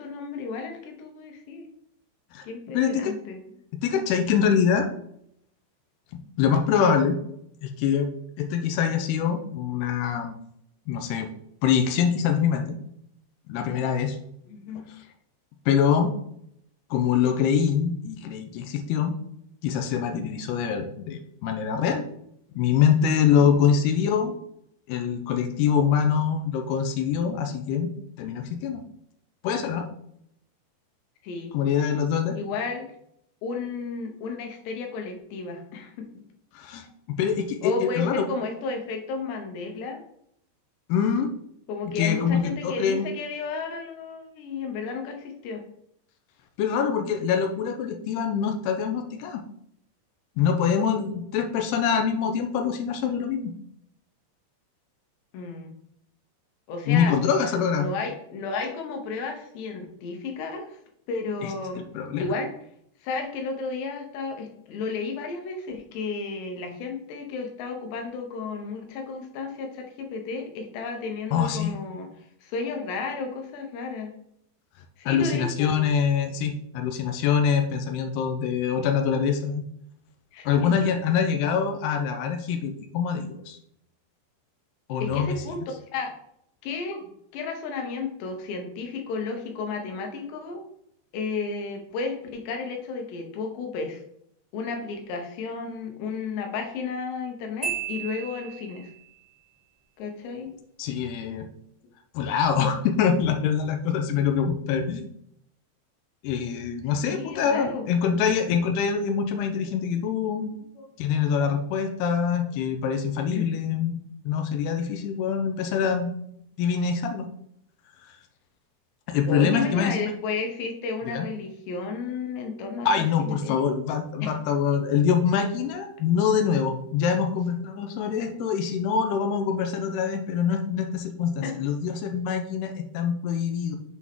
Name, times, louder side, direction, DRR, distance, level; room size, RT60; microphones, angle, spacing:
voice 1, 0.0-1.7 2.4-3.4 14.5-14.8 31.2-31.6 32.3-32.9 33.4-36.1 37.6-40.0 41.7-45.6 55.3-55.7 56.7-57.2 57.7-60.7 61.1-61.9 62.2-62.5 63.0-72.1 72.4-74.1 75.0-75.8 80.3-80.9 85.0-85.6 85.9-86.1 86.6-87.0 87.3-90.6 91.1-94.0 94.5-98.9 100.0-100.5 107.0-108.2 110.7-110.9 113.3-113.6 115.7-115.9 119.3-122.9 123.2-123.6 124.2-124.3 131.4-131.5, left 4 dB, 70° left, 4 dB, 3.0 m, -33 dB
voice 2, 2.7-3.1 3.8-4.9 6.1-7.2 7.6-8.1 8.4-10.4 10.9-11.3 11.6-12.8 13.5-14.2 15.7-16.1 16.9-19.1 19.6-22.0 22.6-24.4 24.9-27.9 28.2-28.8 29.4-29.9 31.5-32.4 36.5-38.3 40.9-41.3 42.0-43.1 46.6-49.4 50.4-53.5 56.9-57.9 61.4-62.2 71.3-71.7 75.1-79.6 80.5-83.6 84.9-85.4 100.8-101.5 102.1-105.0 106.2-110.5 111.0-113.9 114.2-116.1 116.6-117.3 119.1-120.0 121.1-121.3 122.9-133.8, left 7 dB, 90° left, 5 dB, 2.3 m, -24 dB
Marimba xylophone, 97.6-99.0, right 7 dB, 55° right, 0.4 m, -34 dB
7.5 x 6.2 x 3.7 m, 0.72 s
omnidirectional pair, 5.4 m